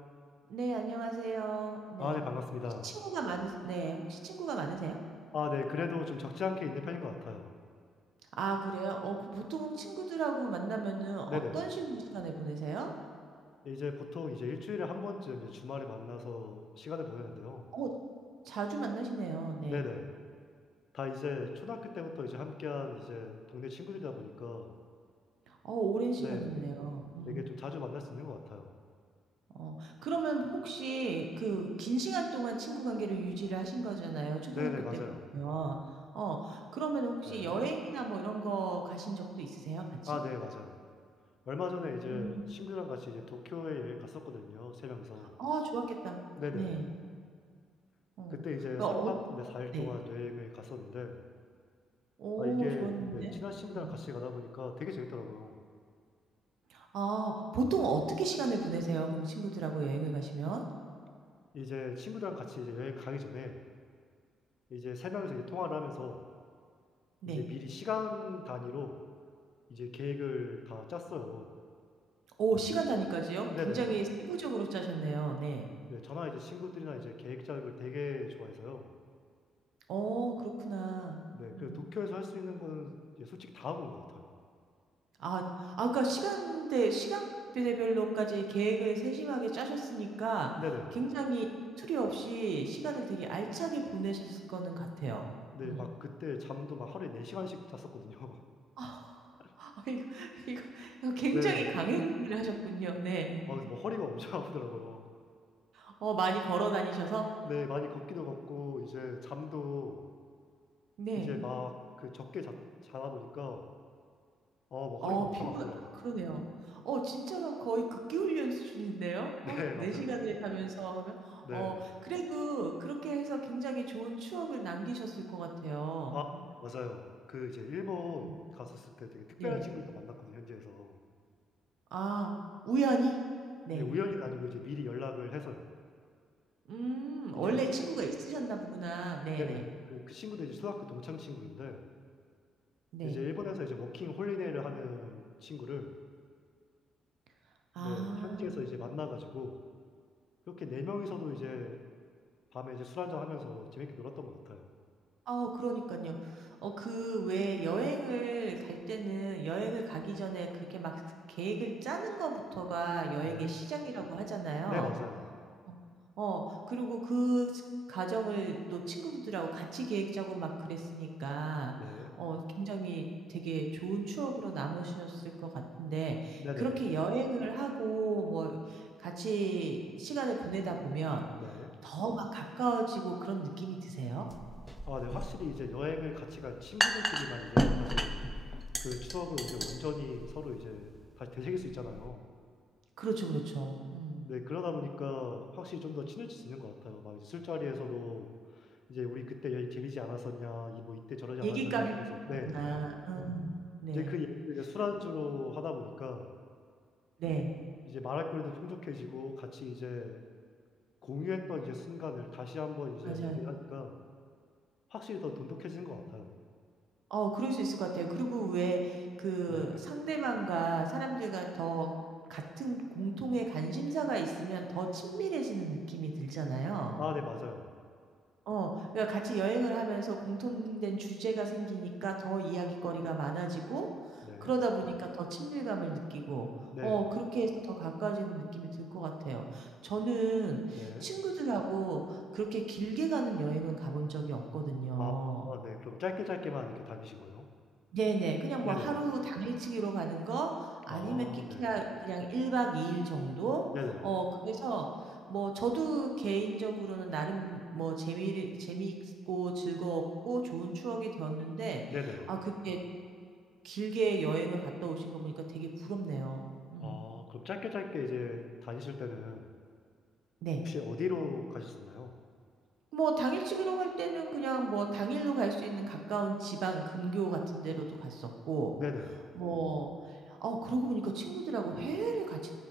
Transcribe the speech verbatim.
네, 안녕하세요. 아 네, 네. 혹시 반갑습니다. 친구가 많으 네. 혹시 친구가 많으세요? 아 네. 그래도 좀 적지 않게 있는 편인 것 같아요. 아 그래요? 어 그 보통 친구들하고 만나면은 어떤 네네. 식으로 시간을 보내세요? 이제 보통 이제 일 주일에 한 번쯤 이제 주말에 만나서 시간을 보내는데요. 어 자주 만나시네요. 네. 네네. 다 이제 초등학교 때부터 이제 함께한 이제 동네 친구들이다 보니까 어 오랜 네. 시간이네요. 되게 좀 음. 자주 만날 수 있는 것 같아요. 어 그러면 혹시 그 긴 시간 동안 친구 관계를 유지를 하신 거잖아요, 네네. 초등학교 맞아요. 때부터요. 어 그러면은 혹시 네. 여행이나 뭐 이런 거 가신 적도 있으세요, 아 같이? 네. 맞아요. 얼마 전에 이제 음. 친구랑 같이 이제 도쿄에 여행 갔었거든요, 세 명이서. 아 좋았겠다. 네네. 네. 어. 그때 이제 그러니까 삼 박 네 어 사 일 동안 네. 여행을 갔었는데 아 오 이게 네 좋았는데. 친한 친구들이랑 같이 가다 보니까 되게 재밌더라고요. 아 보통 어떻게 시간을 보내세요? 그럼 친구들하고 여행을 가시면? 이제 친구들이랑 같이 이제 여행 가기 전에 이제 세 명이서 이제 통화를 하면서 이제 네. 미리 시간 단위로 이제 계획을 다 짰어요. 오 시간 단위까지요? 네네. 굉장히 세부적으로 짜셨네요. 네. 네. 저나 이제 친구들이랑 이제 계획 짜는 걸 되게 좋아해서요. 어 그렇구나. 네. 그 음. 도쿄에서 할 수 있는 거는 이제 솔직히 다 하고 온 것 같아요. 아. 아 그러니까 시간대 시간대별로까지 계획을 세심하게 짜셨으니까 네네. 굉장히 thư 없이 시간을 되게 알차게 보내셨을 거는 같아요. 네. 막 음. 그때 잠도 막 하루에 네 시간씩 잤었거든요. 아 이거 이거 이거 굉장히 네. 강행 군기를 하셨군요. 아 그래서 네. 뭐 허리가 엄청 아프더라고요. 어 많이 걸어 다니셔서? 네. 많이 걷기도 걷고 이제 잠도 이제 네. 막 그 적게 잤 자다 보니까 어 뭐 허리가 어 엄청 피곤하 아프더라고요. 그러네요. 어 진짜로 거의 극기 훈련 수준인데요. 어 네. 네 맞아요. 시간을 가면서 하면 어 네. 그래도 그렇게 해서 굉장히 좋은 추억을 남기셨을 것 아 같아요. 맞아요. 그 이제 일본 갔었을 때 되게 특별한 네. 친구를 또 만났거든요, 현지에서. 아 우연히? 네. 네. 우연히가 아니고 이제 미리 연락을 해서요. 음 원래 네. 친구가 있으셨나 보구나. 네네. 네네. 그 그 친구도 이제 초등학교 동창 친구인데 이제 네. 일본에서 이제 워킹 홀리데이를 하는 친구를 네. 현지에서 아. 이제 만나 가지고 그렇게 네 명이서도 이제 밤에 이제 술 한 잔 하면서 재밌게 놀았던 것 같아요. 아 그러니깐요. 어 그 왜 여행을 갈 때는 여행을 가기 전에 그렇게 막 계획을 짜는 것부터가 여행의 네. 시작이라고 네 하잖아요. 맞아요. 어 어 그리고 그 스 과정을 또 친구분들하고 같이 계획 짜고 막 그랬으니까 네. 어 굉장히 되게 좋은 추억으로 남으셨을 것 같은데 네네. 그렇게 여행을 하고 뭐 같이 시간을 보내다 보면 네. 더 막 가까워지고 그런 느낌이 드세요? 아 네. 확실히 이제 여행을 같이 간 친구들끼리만 이제 사실 그 추억을 이제 온전히 서로 이제 다시 되새길 수 있잖아요. 그렇죠, 그렇죠. 음. 네. 그러다 보니까 확실히 좀 더 친해질 수 있는 것 같아요. 막 이제 술자리에서도 이제 "우리 그때 여행 재미지 않았었냐. 이 뭐 이때 저러지 않았었냐." 얘기거리 하면서 네. 구나. 음 이제 그 네. 얘기를 이제 술안주로 하다 보니까 네. 이제 말할 거리도 풍족해지고 같이 이제 공유했던 이제 순간을 다시 한번 이제 맞아요. 얘기하니까 확실히 더 돈독해지는 것 같아요. 어 그럴 수 있을 것 같아요. 그리고 왜 그 네. 상대방과 사람들과 더 같은 공통의 관심사가 있으면 더 친밀해지는 느낌이 들잖아요. 아 네 맞아요. 어 그러니까 같이 여행을 하면서 공통된 주제가 생기니까 더 이야깃거리가 많아지고 네. 그러다 보니까 더 친밀감을 느끼고 어 네. 그렇게 해서 더 가까워지는 느낌이 들 것 같아요. 저는 네. 친구들하고 그렇게 길게 가는 여행은 가 본 적이 아 없거든요. 네. 그럼 짧게 짧게만 이렇게 다니시고요? 네네. 그냥 뭐 네네. 하루 당일치기로 가는 거 아니면 아 네. 끼케야 그냥 일 박 이 일 정도? 네네. 어 그래서 뭐 저도 개인적으로는 나름 뭐 재미를 재미있고 즐거웠고 좋은 추억이 되었는데 아 네네. 그렇게 길게 여행을 갔다 오신 거 보니까 되게 부럽네요. 음. 아 그럼 짧게 짧게 이제 다니실 때는 혹시 네. 어디로 가셨었나요? 뭐 당일치기로 갈 때는 그냥 뭐 당일로 갈 수 있는 가까운 지방 근교 같은 데로도 갔었고 네네. 뭐 어 그러고 보니까 친구들하고 해외를 같이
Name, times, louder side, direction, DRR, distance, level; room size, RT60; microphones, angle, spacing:
voice 1, 0.5-2.2 2.8-5.0 8.4-12.9 17.7-17.9 18.5-19.8 25.6-27.5 29.6-35.0 35.3-35.8 36.1-40.0 42.1-42.4 45.4-46.2 46.5-46.9 48.2-48.4 48.8-49.1 49.7-49.9 52.2-53.3 53.7-54.0 56.7-60.6 67.2-67.4 72.4-75.7 79.9-81.2 81.6-81.8 85.2-87.2 87.5-90.5 91.0-91.5 91.8-95.2 95.6-95.9 98.8-99.3 99.6-103.4 105.7-107.3 111.0-111.3 115.0-115.6 116.0-116.4 116.7-126.4 128.2-128.3 129.4-129.6 131.9-133.2 133.7-133.9 136.7-139.6 142.9-143.2 147.7-148.6 155.3-160.9 161.3-164.9 165.7-165.8 166.2-166.4 166.7-167.6 167.9-171.7 172.2-175.5 175.8-181.2 181.8-184.3 193.0-194.3 201.4-201.9 202.3-203.5 203.8-204.1 207.2-207.5 213.0-213.4 217.1-221.9 222.3-227.0 228.5-233.9 234.1-236.5 236.8-245.5 247.9-253.6 254.0-258.9 259.3-261.8 262.3-262.4 262.6-262.8 263.6-267.0 270.4-270.6 272.9-278.7 279.4-282.5, right 4 dB, 75° right, 4 dB, 0.6 m, -34 dB
voice 2, 2.0-2.9 5.3-7.5 11.3-11.6 13.6-17.7 19.6-20.2 20.9-24.7 26.2-26.6 27.3-28.7 34.5-35.3 37.3-37.6 40.1-40.9 41.5-45.3 46.4-46.8 48.3-51.3 52.4-55.6 61.5-63.6 64.7-66.2 67.3-69.0 69.7-71.5 73.5-73.9 75.9-78.9 81.3-84.2 90.6-91.0 95.5-98.4 101.3-101.7 103.5-105.0 107.4-110.1 111.2-111.7 112.0-112.6 112.8-113.7 114.7-115.9 119.4-120.1 121.4-121.8 126.1-126.2 126.6-131.0 133.7-135.7 137.3-137.6 139.4-141.8 143.0-145.9 147.8-149.6 150.5-151.8 152.5-154.6 163.2-163.5 164.7-165.2 171.8-172.1 176.4-176.8 181.4-181.7 184.9-190.9 191.2-192.2 194.2-202.6 203.9-206.3 207.9-210.2 211.0-214.0 214.9-216.4 219.5-219.8 227.0-227.7 234.2-234.5 236.7-237.0 240.7-241.1 245.0-245.1 245.4-247.4 248.6-248.9 250.9-251.7 253.7-254.1 261.9-262.3 266.8-269.6 270.6-272.2 278.8-279.2, left 4 dB, 60° left, 6 dB, 0.5 m, -39 dB
sound 1, 184.3-192.1, equal, 5° right, 0.3 m, -35 dB
8.0 x 4.6 x 2.9 m, 2.1 s
cardioid pair, 90°, 0 cm